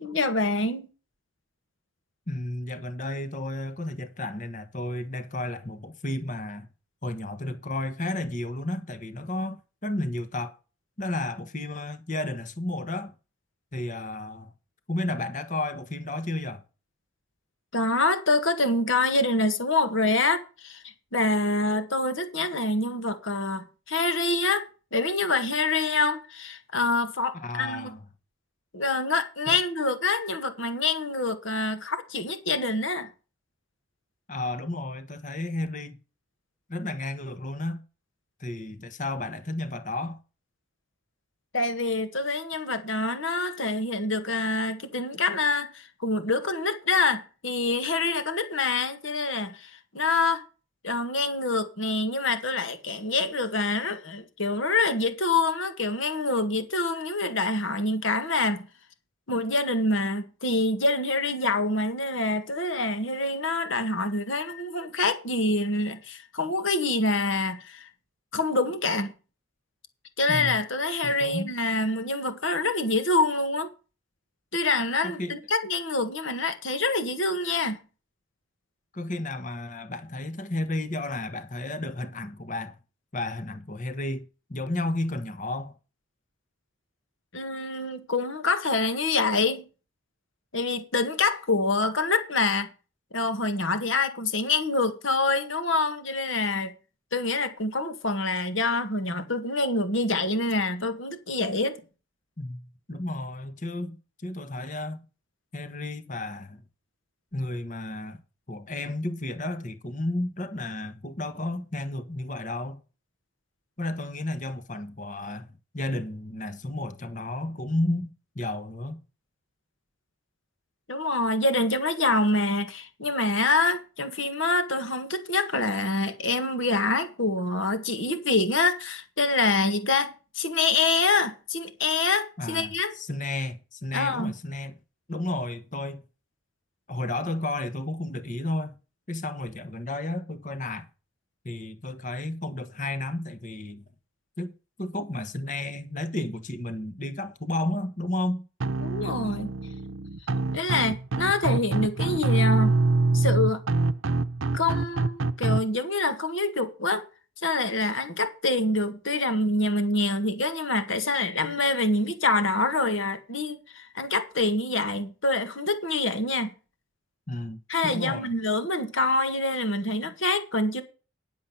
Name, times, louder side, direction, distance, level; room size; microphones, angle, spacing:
voice 1, 0.0-0.9 17.7-20.8 21.1-27.9 28.7-33.1 41.5-50.4 50.8-58.7 59.3-67.9 68.3-69.1 70.2-73.7 74.5-77.8 87.3-89.6 90.5-92.7 93.1-96.7 97.1-101.8 120.9-132.9 133.9-134.3 148.8-149.5 150.5-152.7 153.1-153.6 154.5-157.0 157.4-166.5 167.7-170.8, left 3 dB, 70° left, 1.7 m, -26 dB
voice 2, 2.3-6.7 7.0-10.6 11.0-13.1 13.7-14.5 14.9-16.6 27.3-28.0 29.5-29.6 34.3-36.0 36.7-37.8 38.4-40.2 70.3-70.6 71.0-71.5 75.0-75.4 78.9-82.8 83.1-85.8 102.4-102.6 102.9-105.1 105.5-106.6 107.3-108.2 108.5-112.8 113.8-115.5 115.7-119.0 132.4-134.8 135.1-136.0 136.9-138.8 139.1-140.9 141.4-143.8 144.4-144.5 144.8-148.4 167.3-167.6 167.8-168.3, left 2 dB, 40° left, 1.2 m, -32 dB
sound 1, 148.6-155.6, right 3 dB, 70° right, 0.7 m, -25 dB
10.5 x 7.4 x 5.7 m
head